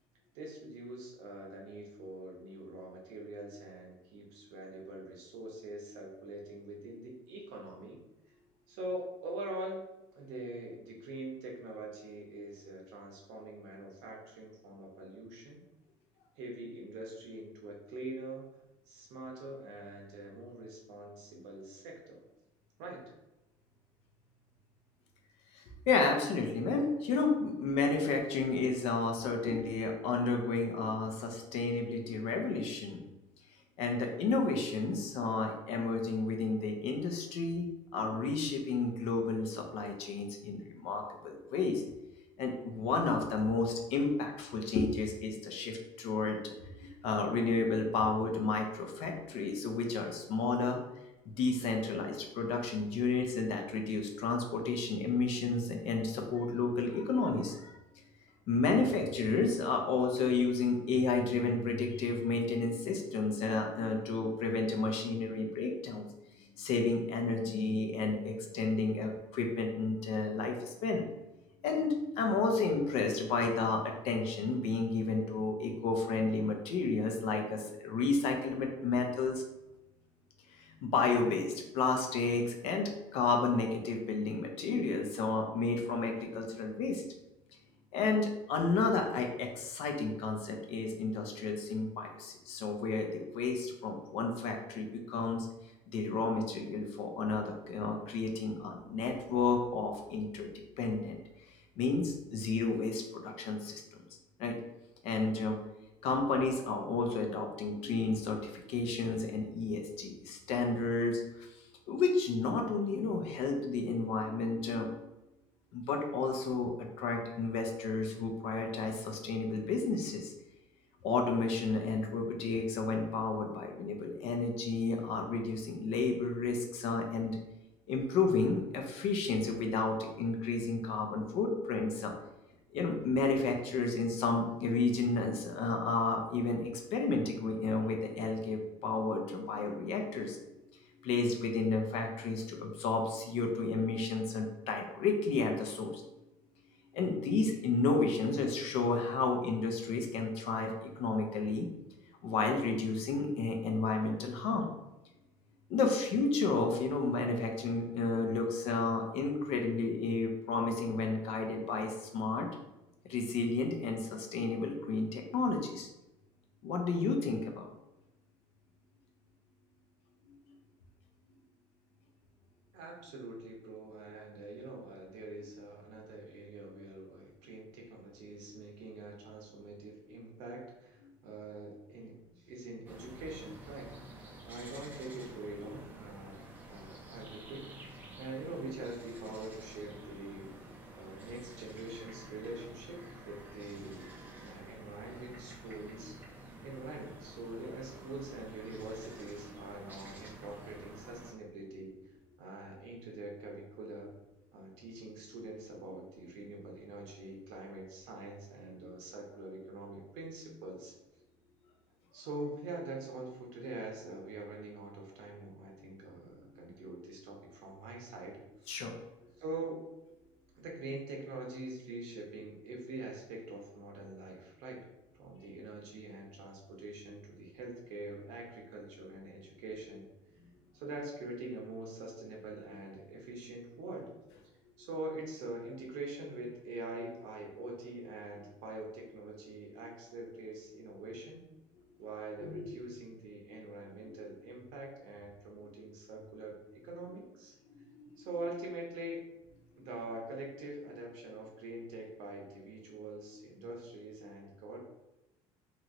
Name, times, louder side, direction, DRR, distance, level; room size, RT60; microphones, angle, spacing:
voice 1, 0.3-8.0 8.7-9.9 10.1-15.6 16.4-18.4 18.9-22.2 22.8-23.1 172.7-183.9 184.4-186.4 186.6-190.5 191.0-193.0 193.2-194.1 194.4-196.1 196.6-201.9 202.4-204.1 204.5-211.0 212.1-218.8 219.4-219.8 220.5-224.9 225.1-230.1 230.7-234.1 234.8-241.4 242.0-247.6 248.2-249.2 249.8-254.8, right 2 dB, 85° right, 0 dB, 0.9 m, -44 dB
voice 2, 25.5-33.0 33.8-37.7 37.9-41.8 42.4-50.8 51.4-57.7 58.5-66.0 66.6-71.0 71.6-79.4 80.5-87.0 87.9-95.5 95.9-100.5 100.8-101.2 101.8-104.0 104.4-104.6 105.0-105.6 106.0-111.5 111.9-115.0 115.7-120.3 121.0-127.4 127.9-132.1 132.7-140.4 141.0-146.0 146.9-151.7 152.2-154.7 155.7-162.5 163.1-165.9 166.6-167.7 218.7-218.9 242.4-242.7 244.0-244.2 247.8-248.3, left 4 dB, 65° left, 3 dB, 0.6 m, -32 dB
sound 1, 182.9-201.3, right 2 dB, 15° right, 0.4 m, -51 dB
3.0 x 2.8 x 2.6 m, 0.95 s
cardioid pair, 160°, 11 cm